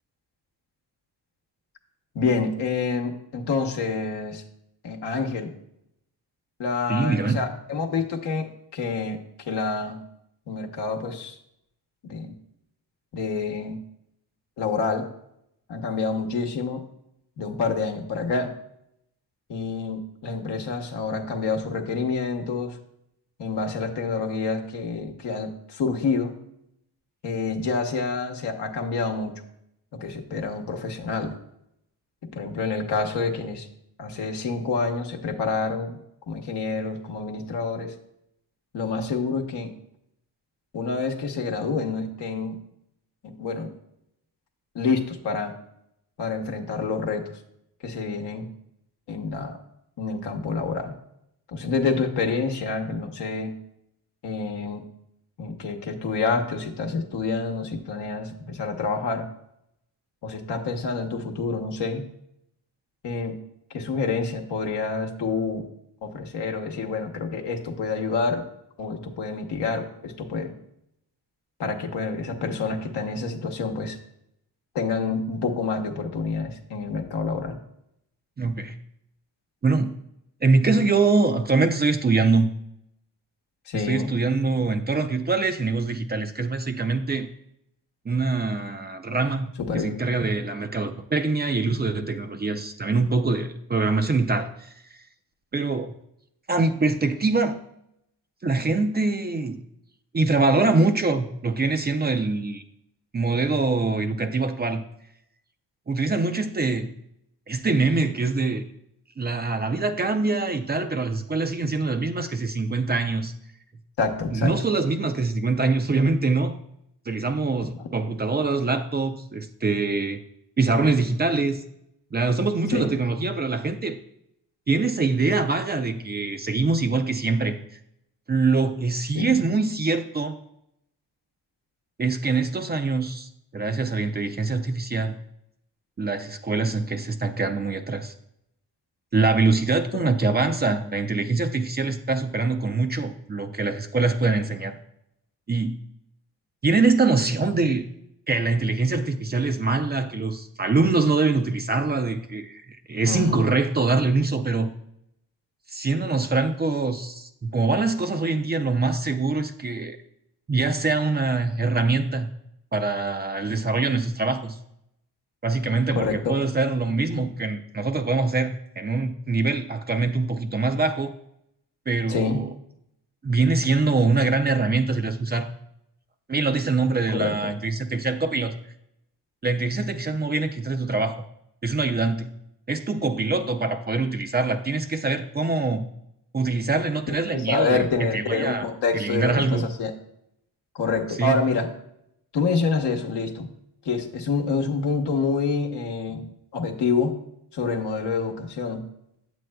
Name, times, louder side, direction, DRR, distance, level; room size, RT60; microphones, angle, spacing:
voice 1, 2.1-4.4 4.8-5.5 6.6-10.0 10.5-11.4 12.0-12.3 13.1-13.8 14.6-15.1 15.7-16.8 17.4-18.5 19.5-22.8 23.4-26.3 27.2-29.3 29.9-31.3 32.3-33.7 34.0-36.0 36.3-37.9 38.7-39.7 40.7-42.6 43.2-43.7 44.7-45.5 46.2-47.2 47.8-48.5 49.1-49.6 50.0-50.9 51.5-53.6 54.2-54.8 55.4-59.3 60.2-62.0 63.0-63.4 63.7-65.7 66.0-68.4 68.8-70.5 71.6-74.0 74.7-77.6 83.7-84.1 89.1-89.3 89.6-90.1 114.0-114.5 122.7-122.9 129.1-129.5 139.9-140.0 153.1-153.4 165.9-166.4 167.1-167.3 172.1-172.4 177.1-177.5 187.3-189.9 190.7-191.7 192.3-193.5 193.8-196.3 196.5-197.1 197.5-198.9, left 4 dB, 80° left, 3 dB, 0.9 m, -27 dB
voice 2, 6.9-7.4 78.4-78.8 79.6-79.9 80.4-82.5 83.7-87.3 88.1-89.5 89.7-94.7 95.5-95.9 96.5-97.6 98.4-99.6 100.1-102.6 103.1-104.8 105.9-106.9 107.5-108.6 109.2-113.3 114.3-116.6 117.1-120.2 120.6-121.6 122.1-124.0 124.7-127.6 128.3-130.4 132.0-135.2 136.0-138.1 139.1-144.8 145.5-145.8 146.6-147.9 148.3-154.7 155.7-160.0 160.5-162.3 162.7-164.6 165.4-171.1 171.9-172.5 173.2-175.5 176.3-178.5 179.4-181.2 181.6-182.3 182.7-185.9 186.3-188.7 188.9-189.7 191.2-191.4, right 3 dB, 25° right, 8 dB, 0.4 m, -24 dB
8.5 x 7.7 x 2.2 m, 0.77 s
cardioid pair, 105°, 40 cm